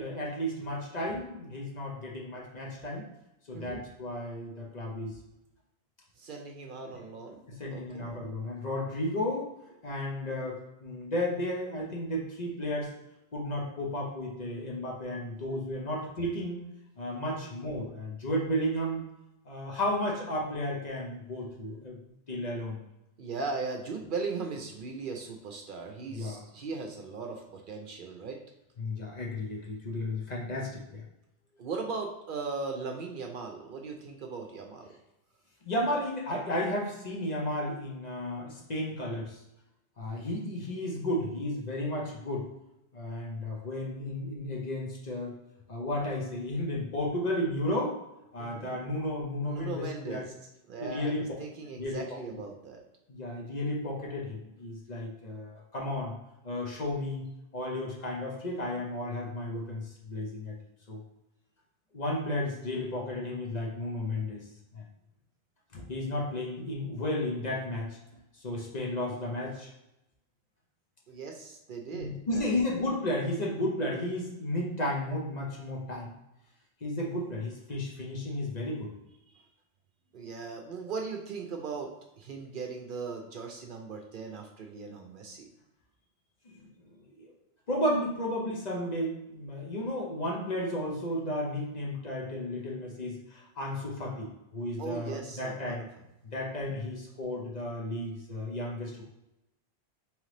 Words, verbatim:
at least much time. He's not getting much match time, so mm-hmm. that's why the club is sending him out on loan. Sending okay. him out on loan. And Rodrigo and uh, there, there, I think the three players could not cope up with uh, Mbappe, and those were not clicking uh, much more. And Jude Bellingham, uh, how much a player can go through uh, till alone? Yeah, yeah. Jude Bellingham is really a superstar. He's yeah. he has a lot of potential, right? Yeah, I agree, agree. Jude Bellingham is a fantastic player. What about uh, Lamine Yamal? What do you think about Yamal? Yamal, in, I, I have seen Yamal in uh, Spain colors. Uh, he he is good. He is very much good. And uh, when in, in against uh, uh, what I say in, in Portugal in Euro, uh, the Nuno Nuno, Nuno Mendes. Yeah, really I was thinking exactly really about that. Yeah, really pocketed him. He's like, uh, come on, uh, show me all your kind of trick. I am all have my weapons blazing at him. So one player is really pocketed him is like Nuno Mendes. Yeah. He's not playing in well in that match. So Spain lost the match. Yes, they did. He's a, he's a good player. He's a good player. He is need time, not much more time. He's a good player. His finish, finishing is very good. Yeah. What do you think about him getting the jersey number ten after Lionel Messi? Probably, probably someday. You know, one player is also the nickname title Little Messi is Ansu Fati, who is oh, the yes. that time that time he scored the league's uh, youngest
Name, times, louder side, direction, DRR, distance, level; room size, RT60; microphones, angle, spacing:
voice 1, 0.0-3.1 3.5-5.2 7.6-9.5 9.8-12.9 13.3-16.6 17.0-19.0 19.5-22.0 22.3-22.8 26.1-26.4 28.8-31.0 35.6-39.4 40.0-42.5 42.9-45.3 45.7-48.0 48.3-50.3 50.8-51.2 51.8-52.2 53.1-56.1 56.4-57.3 57.5-60.6 60.9-61.0 61.9-64.8 65.7-68.0 68.3-69.7 71.9-76.1 76.8-78.9 86.4-86.8 87.2-87.3 87.7-95.8 96.3-99.0, left 1 dB, 45° left, -2 dB, 0.8 m, -33 dB
voice 2, 6.2-7.4 7.7-8.2 15.3-15.4 23.2-28.4 31.6-34.9 48.4-48.8 49.4-50.3 50.7-52.8 71.1-72.5 79.3-79.4 80.1-85.5 94.8-95.9 96.6-96.8, right 4 dB, 60° right, 2 dB, 0.7 m, -38 dB
3.8 x 3.1 x 3.2 m, 0.90 s
omnidirectional pair, 1.0 m